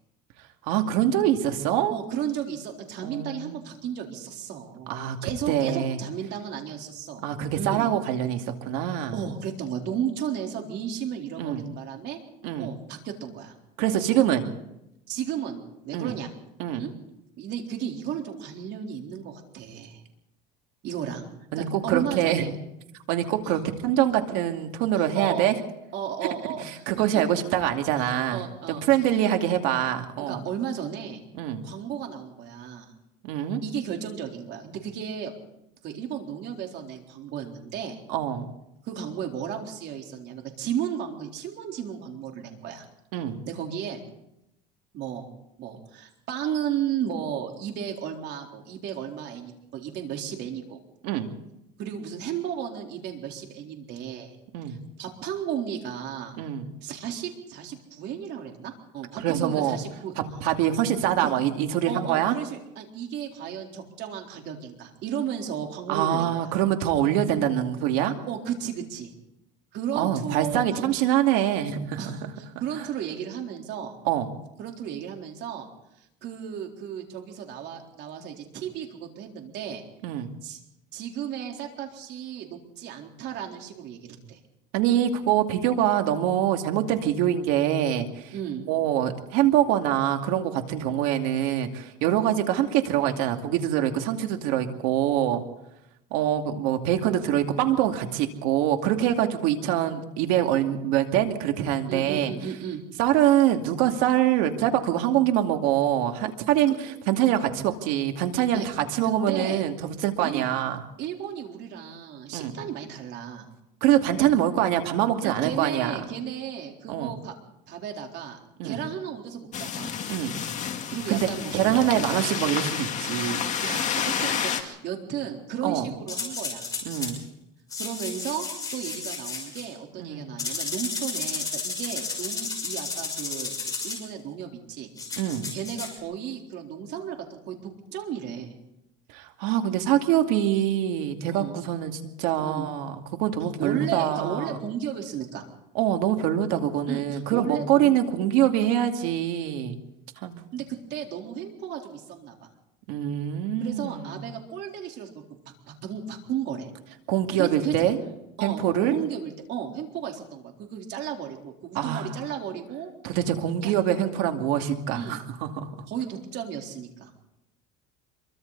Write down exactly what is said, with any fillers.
아, 그런 적이 있었어? 어, 그런 적이 있어. 자민당이 한 번 바뀐 적이 있었어. 아, 계속, 그때. 계속 자민당은 아니었었어. 아, 그게 쌀하고 음. 관련이 있었구나. 어, 그랬던 거야. 농촌에서 민심을 잃어버리는 음. 바람에, 음. 어, 바뀌었던 거야. 그래서 지금은? 지금은, 왜 그러냐? 음. 응? 근데 그게, 이거는 좀 관련이 있는 것 같아. 이거랑. 언니 꼭 그렇게, 언니 꼭 그렇게 탐정 같은 톤으로 해야 돼? 어, 어, 어. 어. 그것이 알고 싶다가 아니잖아. 어, 어. 좀 프렌들리하게 해봐. 그러니까 어. 얼마 전에 응. 광고가 나온 거야. 응? 이게 결정적인 거야. 근데 그게 그 일본 농협에서 낸 광고였는데 어. 그 광고에 뭐라고 쓰여 있었냐면 그 지문 광고, 신문 지문 광고를 낸 거야. 응. 근데 거기에 뭐, 뭐, 빵은 뭐 이백 얼마, 뭐 이백 얼마 엔이고, 뭐 이백 몇십 엔이고. 응. 그리고 무슨 햄버거는 이백 몇십 엔인데 음. 밥 한 공기가 음. 사십, 사십구 엔이라고 그랬나? 어, 그래서 뭐 사십구... 밥, 밥이 훨씬 싸다 막 이, 이 소리를 어, 한 거야? 어, 그래서, 아니, 이게 과연 적정한 가격인가? 이러면서 광고를 아, 그러면 더 올려야 된다는 소리야? 어, 그치 그치. 그런 어, 투로, 발상이 참신하네. 그런 투로 얘기를 하면서 어. 그런 투로 얘기를 하면서 그, 그 저기서 나와, 나와서 이제 티비 그것도 했는데 음. 지금의 쌀값이 높지 않다라는 식으로 얘기를 했대. 아니, 그거 비교가 너무 잘못된 비교인 게, 음. 뭐, 햄버거나 그런 거 같은 경우에는 여러 가지가 함께 들어가 있잖아. 고기도 들어있고, 상추도 들어있고, 어, 뭐, 베이컨도 들어있고, 빵도 같이 있고, 그렇게 해가지고 이천이백 몇 엔? 그렇게 하는데, 음, 음, 음, 음. 쌀은 누가 쌀, 쌀밥 그거 한 공기만 먹어. 한, 차림, 반찬이랑 같이 먹지. 반찬이랑 아니, 다 같이 먹으면은 더 비쌀 거 아니야. 일본이 우리랑 식단이 응. 많이 달라. 그래도 반찬은 먹을 거 아니야. 밥만 먹진 않을 걔네, 거 아니야. 걔네 그거 어. 밥, 밥에다가 응. 계란 하나 얹어서 먹잖아. 응. 근데 계란 하나에 만 원씩 먹 이럴 수도 있지. 여튼 그런 어. 식으로 한 거야. 음. 그러면서 또 얘기가 나온 게 어떤 음. 얘기가 나왔냐면 농촌에 그러니까 이게 농, 이 아까 그 일본의 농협 있지. 음. 걔네가 거의 그런 농산물 같은 거의 독점이래. 아 근데 사기업이 돼갖고서는 진짜 음. 그건 너무 별로다. 원래, 그러니까 원래 공기업이었으니까. 어 너무 별로다 그거는. 음. 그런 원래... 먹거리는 공기업이 해야지. 참. 근데 그때 너무 횡포가 좀 있었나 봐. 음. 그래서 아베가 꼴되기 싫어서 바, 바, 바꾼, 바꾼 거래. 공기업일 때? 횡포를? 어, 공기업일 때. 어, 횡포가 있었던 거야. 그거 잘라버리고, 그 우두머리 아, 잘라버리고. 도대체 공기업의 횡포란 무엇일까? 거의 독점이었으니까.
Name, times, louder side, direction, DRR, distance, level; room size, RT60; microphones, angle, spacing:
voice 1, 0.6-1.9 3.0-3.6 4.9-5.2 5.5-6.0 7.2-9.2 11.4-11.6 12.4-12.7 13.8-14.5 15.9-16.1 16.6-16.8 21.5-22.5 23.1-25.6 26.9-28.4 28.9-30.4 31.3-31.6 33.2-33.6 38.1-38.5 43.1-43.4 51.0-51.3 54.5-54.8 56.4-56.7 59.2-59.8 60.4-62.4 65.9-68.2 69.9-72.2 72.8-72.9 74.0-74.3 80.0-80.3 84.7-88.3 88.7-95.4 96.1-102.3 103.0-106.7 107.1-110.8 112.3-112.5 113.8-116.1 116.9-117.1 118.6-118.8 120.1-120.3 121.1-123.4 125.6-125.9 126.8-127.2 130.0-130.3 135.2-135.5 139.1-144.6 145.7-149.8 150.2-150.5 152.9-154.2 157.1-158.0 158.4-159.0 161.7-162.1 163.0-165.7, right 11 dB, 80° right, 5 dB, 2.6 m, -24 dB
voice 2, 1.9-7.9 9.1-12.2 12.6-13.5 15.1-16.3 16.8-16.9 17.4-20.0 20.8-21.3 21.6-22.5 23.4-23.6 25.1-25.4 25.9-26.7 27.0-27.1 28.3-28.8 30.2-31.2 31.6-32.9 33.6-35.3 35.8-38.0 38.8-42.9 43.5-44.0 44.9-45.3 45.6-50.8 51.8-54.3 54.7-56.4 56.8-60.1 61.2-61.3 61.9-66.5 68.3-69.1 69.7-71.0 72.0-74.0 74.6-75.7 76.2-79.8 80.4-80.6 80.9-84.0 84.3-84.4 87.1-87.4 88.3-88.7 101.9-102.8 106.7-106.8 108.5-108.6 109.0-109.6 110.2-110.4 111.0-113.5 115.2-117.3 117.7-120.0 120.9-122.2 123.6-126.7 127.8-133.5 133.8-134.9 135.5-138.5 141.3-141.6 142.4-142.7 143.6-145.4 146.9-147.9 150.5-152.4 153.6-155.1 155.7-156.7 157.4-157.7 158.4-162.9 163.6-163.7 164.9-165.2 165.9-167.1, right 9 dB, 55° right, 2 dB, 4.0 m, -34 dB
sound 1, 119.5-124.6, left 8 dB, 35° left, 2.1 m, -30 dB
sound 2, 126.1-127.1 127.7-129.7 130.4-134.0 135.0-135.9, left 4 dB, 15° left, 6.1 m, -32 dB
26.5 x 23.5 x 4.2 m, 0.83 s
cardioid pair, 140°, 21 cm